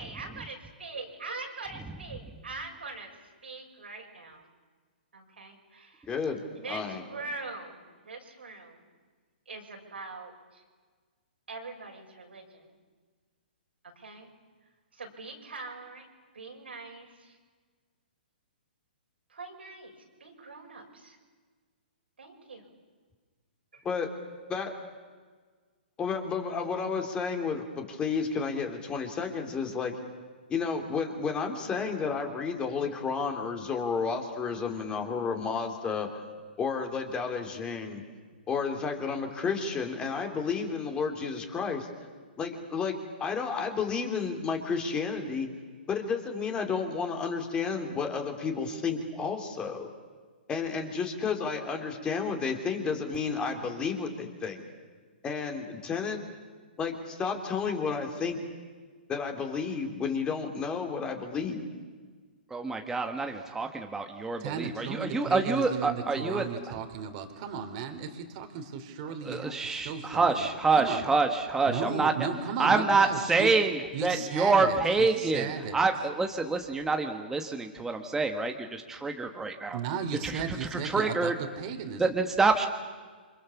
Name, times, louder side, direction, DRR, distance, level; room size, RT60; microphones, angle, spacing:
voice 1, 0.0-3.1 3.4-4.4 5.1-6.1 6.6-8.9 9.5-10.6 11.5-12.7 14.0-14.3 14.9-16.1 16.3-17.4 19.3-21.2 22.2-22.6, right 3 dB, 90° right, 1 dB, 6.5 m, -43 dB
voice 2, 6.1-6.4 6.7-7.0 23.8-24.1 24.5-24.7 26.0-29.9 30.5-36.1 36.6-38.0 38.5-41.9 42.4-45.5 45.9-49.9 50.5-54.6 55.2-56.2 56.8-58.4 59.1-61.7, left 5 dB, 15° left, 4 dB, 3.3 m, -31 dB
voice 3, 62.5-66.4 69.2-72.1 72.6-75.4 75.7-79.8 80.2-81.3 82.0-82.7, right 4 dB, 5° right, 4 dB, 1.4 m, -27 dB
voice 4, 64.4-71.1 71.6-73.5 73.9-75.9 79.7-82.1, right 6 dB, 40° right, 8 dB, 3.2 m, -35 dB
28.5 x 25.5 x 7.2 m, 1.5 s
hypercardioid pair, 140°, 6 cm